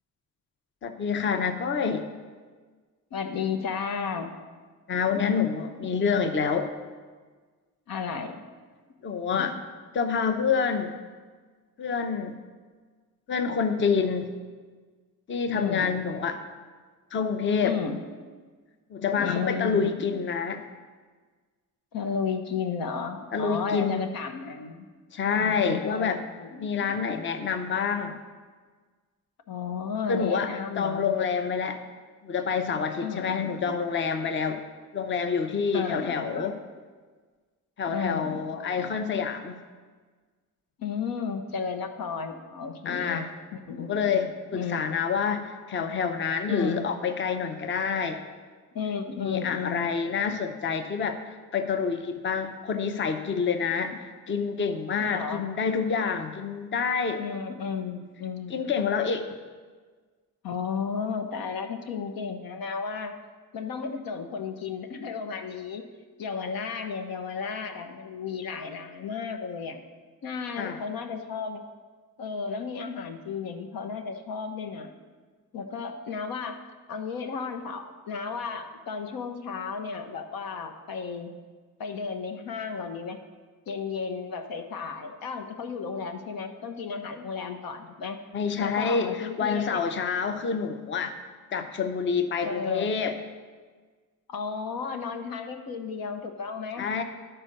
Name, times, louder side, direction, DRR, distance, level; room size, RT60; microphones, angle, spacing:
voice 1, 0.8-2.0 4.9-6.7 9.0-9.5 9.9-10.9 11.8-12.4 13.3-14.3 15.3-16.4 17.1-17.7 18.9-20.6 23.3-24.1 25.1-26.2 26.6-28.1 30.1-30.5 30.8-31.8 32.2-34.6 34.9-36.5 37.8-39.6 42.9-43.3 43.7-48.2 49.2-54.0 54.3-57.2 58.5-59.3 70.6-70.8 88.3-91.1 91.5-93.1 96.8-97.0, left 6 dB, 35° left, 7 dB, 0.6 m, -27 dB
voice 2, 3.1-4.3 5.1-5.5 5.8-6.1 7.9-8.4 9.3-9.6 15.5-15.9 17.6-18.0 19.2-20.2 21.9-24.9 25.3-27.0 29.5-31.0 33.0-33.8 35.7-36.5 37.9-38.4 40.8-44.3 44.5-44.8 46.5-46.9 48.7-49.9 55.1-55.4 57.2-58.6 60.4-63.1 63.5-65.8 66.2-69.8 70.2-71.6 72.2-74.9 75.5-76.6 76.9-81.3 81.8-83.2 83.7-88.2 88.6-89.8 92.4-93.0 94.3-96.8, left 5 dB, 85° left, 5 dB, 1.0 m, -33 dB
11.5 x 4.4 x 6.5 m, 1.5 s
cardioid pair, 130°, 34 cm